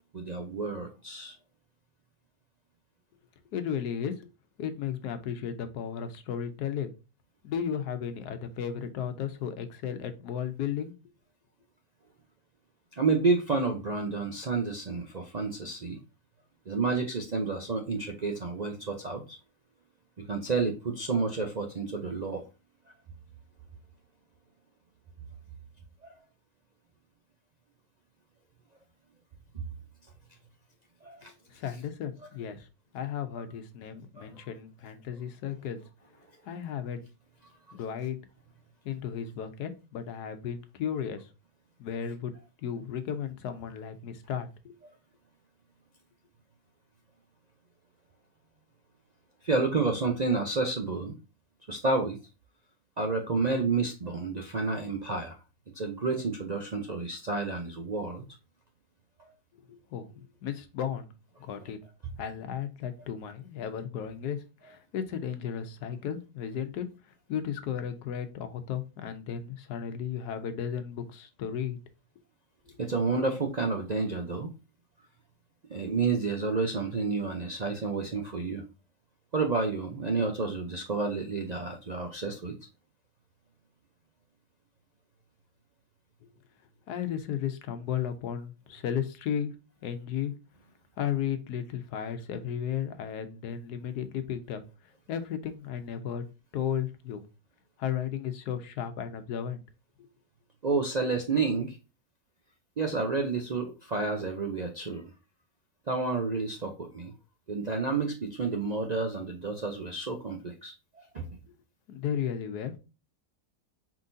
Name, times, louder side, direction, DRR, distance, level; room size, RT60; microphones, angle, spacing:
voice 1, 0.1-1.3 13.0-16.0 16.7-19.4 20.3-22.4 26.0-26.2 31.0-31.3 34.2-34.3 49.4-51.1 51.7-52.2 53.0-55.4 55.7-58.2 72.8-74.5 75.7-78.6 79.3-82.5 100.6-101.8 102.8-105.1 105.9-107.1 107.5-111.3, right 4 dB, 55° right, 3 dB, 0.4 m, -30 dB
voice 2, 3.5-4.3 4.6-6.9 7.4-10.9 31.5-32.7 32.9-35.8 36.4-37.0 37.7-38.2 38.8-41.3 41.8-44.8 59.7-61.1 61.4-61.8 62.2-71.8 86.9-89.5 89.8-90.3 91.0-94.6 95.1-96.2 96.5-97.2 97.8-99.6 100.0-100.1 111.9-112.7, left 8 dB, 85° left, 9 dB, 1.3 m, -34 dB
4.7 x 3.8 x 2.6 m, 0.30 s
omnidirectional pair, 1.6 m